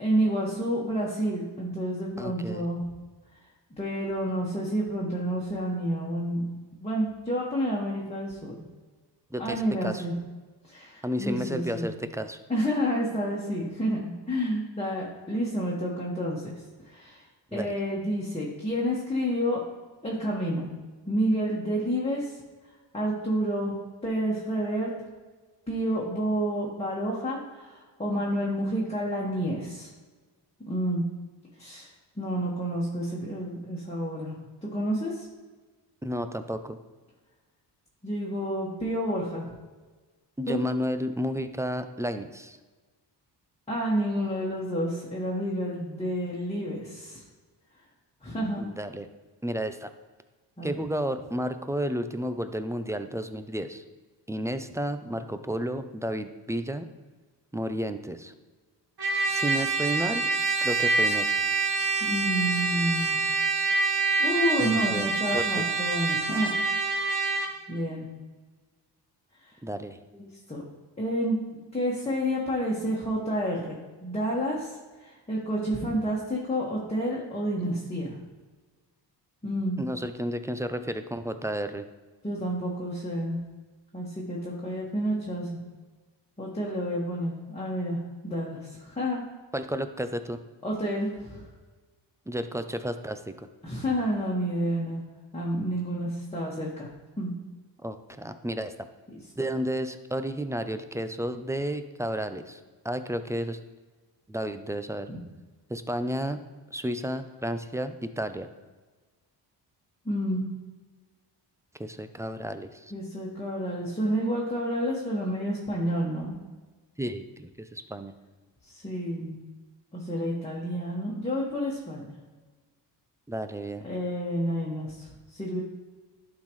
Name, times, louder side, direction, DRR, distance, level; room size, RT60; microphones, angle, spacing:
voice 1, 0.0-2.9 3.7-6.4 6.7-8.6 9.4-10.1 10.6-11.9 12.5-17.2 17.5-19.6 20.0-20.7 21.0-22.3 22.9-23.8 24.0-24.9 25.7-29.9 30.7-31.0 31.6-31.9 32.2-35.3 38.0-39.5 40.5-40.6 43.7-47.2 48.2-48.7 50.6-50.9 62.0-63.2 64.2-66.5 67.7-68.1 70.1-70.6 71.0-71.4 71.7-78.1 79.4-79.8 82.2-83.4 83.9-85.6 86.4-89.2 90.6-91.4 93.6-95.0 95.3-96.9 97.2-97.3 99.1-99.2 105.1-105.2 110.0-110.5 112.9-116.4 118.6-119.4 119.9-122.1 123.8-125.6, equal, 15° left, -5 dB, 1.4 m, -29 dB
voice 2, 2.2-2.7 9.3-10.0 11.0-12.4 17.5-17.7 36.0-36.8 40.4-42.6 48.6-49.1 49.4-49.9 50.6-53.8 54.3-56.9 57.5-58.3 59.3-60.3 60.6-61.4 64.6-65.5 69.6-70.0 79.8-81.8 89.5-90.4 92.3-93.5 97.8-98.7 99.4-102.6 102.8-103.6 104.3-105.1 105.7-106.4 106.7-108.5 111.8-112.9 117.0-118.1 123.3-123.9, equal, 5° right, 9 dB, 0.4 m, -32 dB
Trumpet, 59.0-67.5, right 3 dB, 60° right, 1.8 m, -26 dB
11.5 x 3.8 x 3.1 m, 1.3 s
cardioid pair, 85°, 43 cm